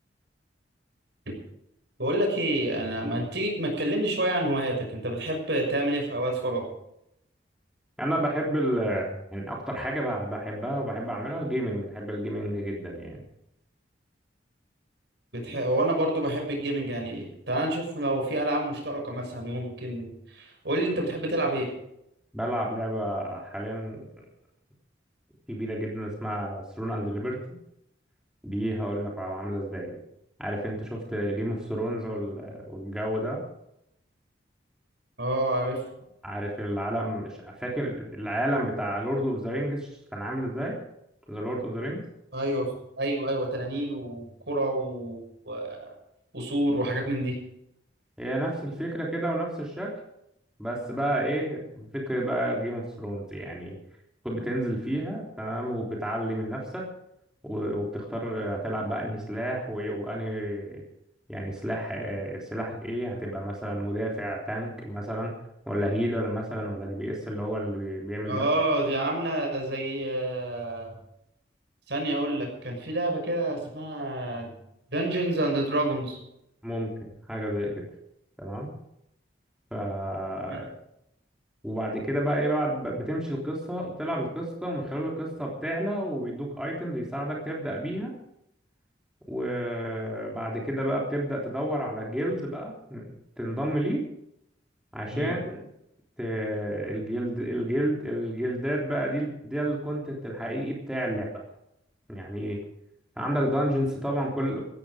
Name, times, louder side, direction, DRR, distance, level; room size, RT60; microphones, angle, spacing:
voice 1, 2.0-6.6 15.3-21.7 35.2-35.8 42.3-42.7 43.0-45.8 46.3-47.4 68.3-70.9 71.9-74.5 74.9-76.2 80.5-80.6 95.1-95.3, right 1 dB, 70° right, 2 dB, 6.4 m, -28 dB
voice 2, 8.0-13.2 22.3-24.0 25.5-27.4 28.4-30.0 30.4-33.4 36.2-40.8 41.3-42.0 48.2-49.9 50.6-53.8 54.2-56.9 57.4-60.8 61.3-65.3 65.7-68.5 76.6-77.9 78.4-78.7 79.7-80.7 81.6-88.1 89.3-93.0 93.4-94.0 94.9-95.7 96.2-101.4 102.1-102.6 103.2-104.6, equal, 5° right, -3 dB, 3.5 m, -30 dB
16.5 x 14.5 x 5.1 m, 0.79 s
head